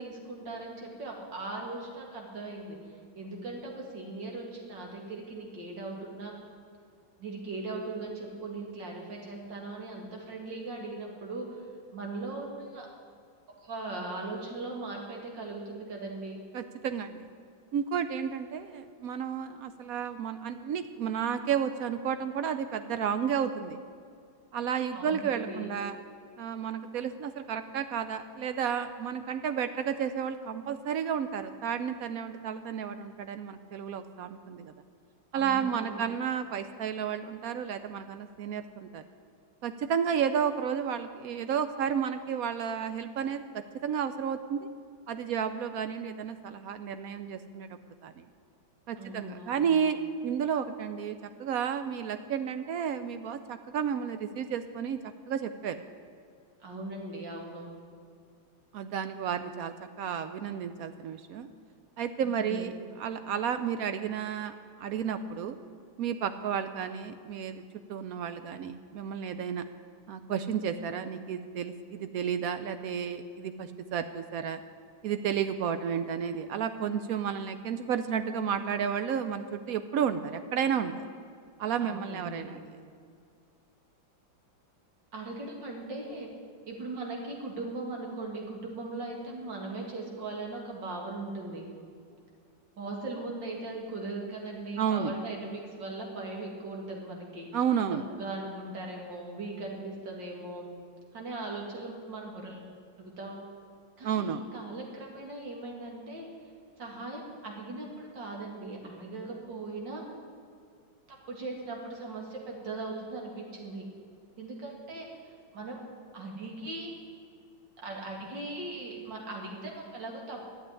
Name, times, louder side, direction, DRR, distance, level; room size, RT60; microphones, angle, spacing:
voice 1, 0.0-2.8 3.2-6.3 7.2-11.7 11.9-12.9 13.6-16.4 24.9-25.7 35.4-36.1 49.0-49.8 56.6-57.7 62.2-62.7 81.8-82.5 85.1-86.3 86.7-91.6 92.8-97.5 97.9-100.7 101.1-102.7 103.0-103.5 104.0-106.3 106.8-110.0 111.3-113.9 114.4-115.8 116.1-116.9 117.8-120.5, right 2 dB, 65° right, 0 dB, 2.9 m, -39 dB
voice 2, 16.5-17.3 17.7-23.8 24.5-26.0 26.4-34.7 35.3-39.0 39.6-44.7 45.1-48.3 48.9-55.8 58.7-61.5 62.0-64.5 64.8-65.6 66.0-67.6 67.9-69.7 70.1-74.6 75.0-80.9 81.6-82.6 94.8-95.2 97.5-98.0 104.0-104.5, right 7 dB, 80° right, 10 dB, 0.7 m, -32 dB
12.0 x 7.7 x 10.0 m, 2.3 s
omnidirectional pair, 2.2 m